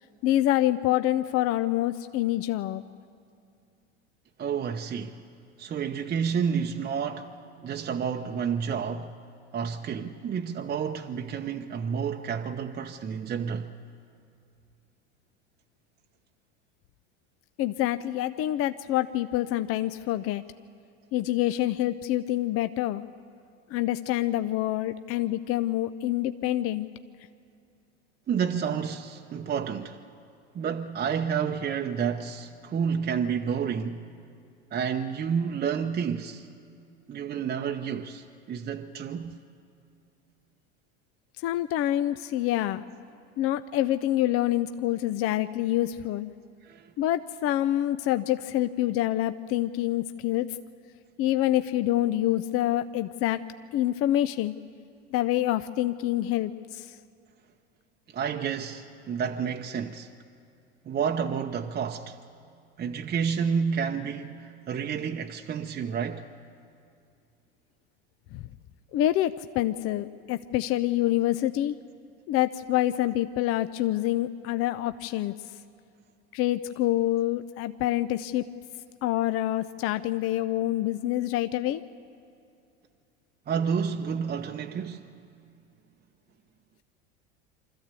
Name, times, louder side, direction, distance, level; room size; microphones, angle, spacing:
voice 1, 0.2-2.8 17.6-20.4 21.1-23.0 23.7-26.9 41.4-42.8 43.4-46.3 47.0-50.5 51.2-53.4 53.7-54.5 55.1-57.0 68.3-68.4 68.9-71.8 72.3-75.3 76.3-78.4 79.0-81.8, left 14 dB, 45° left, 0.6 m, -26 dB
voice 2, 4.4-5.2 5.6-7.3 7.6-9.1 9.5-13.7 28.3-30.0 30.5-34.0 34.7-36.5 37.1-39.4 46.6-46.9 58.1-60.1 60.8-62.2 62.8-66.3 83.5-85.1, right 7 dB, 30° right, 0.8 m, -30 dB
24.5 x 13.5 x 8.3 m
hypercardioid pair, 90°, 33 cm